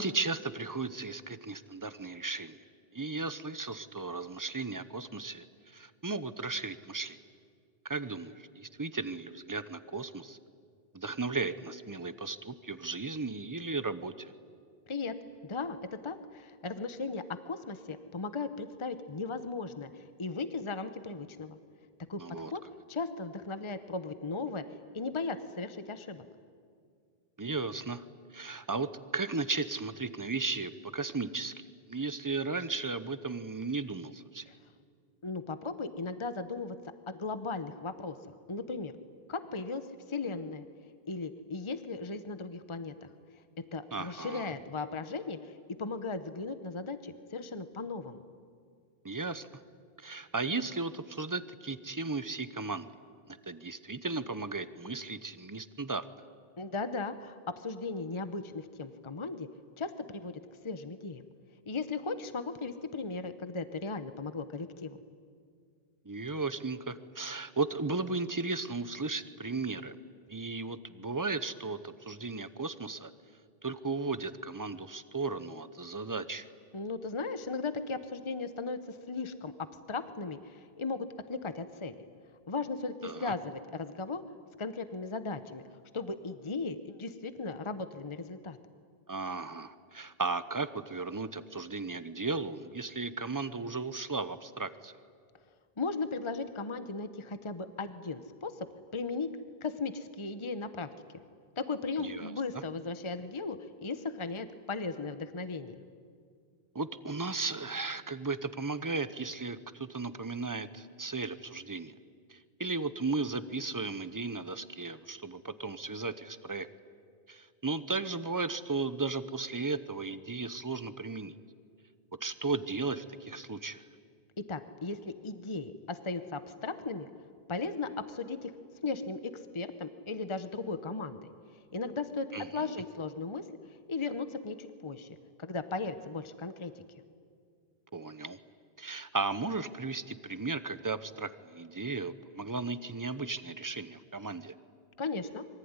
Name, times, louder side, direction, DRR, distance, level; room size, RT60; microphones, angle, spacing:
voice 1, 0.0-2.6 2.9-7.2 7.8-10.4 10.9-14.3 22.2-22.5 27.4-28.0 28.3-31.6 31.9-34.4 43.9-44.5 49.0-49.5 50.0-52.9 53.3-56.0 66.0-69.9 70.3-73.1 73.6-76.5 83.0-83.3 89.1-94.9 102.0-102.6 106.7-111.9 112.3-116.7 117.3-121.4 122.2-123.8 132.3-132.8 137.9-138.4 138.8-144.5, right 3 dB, 20° right, 13 dB, 0.8 m, -35 dB
voice 2, 15.4-21.6 22.1-22.2 22.5-22.6 22.9-24.6 24.9-26.2 34.5-34.6 35.2-36.8 37.1-38.2 38.5-38.9 39.3-39.8 40.1-40.6 41.1-43.1 43.7-48.2 56.6-59.5 59.8-61.3 61.7-65.0 76.7-82.0 82.5-84.2 84.6-85.6 85.9-88.6 95.8-99.3 99.6-100.9 101.6-105.7 124.5-127.1 127.5-128.5 128.8-131.3 131.7-136.7 145.0-145.4, left 3 dB, 30° left, 10 dB, 1.0 m, -37 dB
26.0 x 23.5 x 9.7 m, 2.2 s
omnidirectional pair, 1.1 m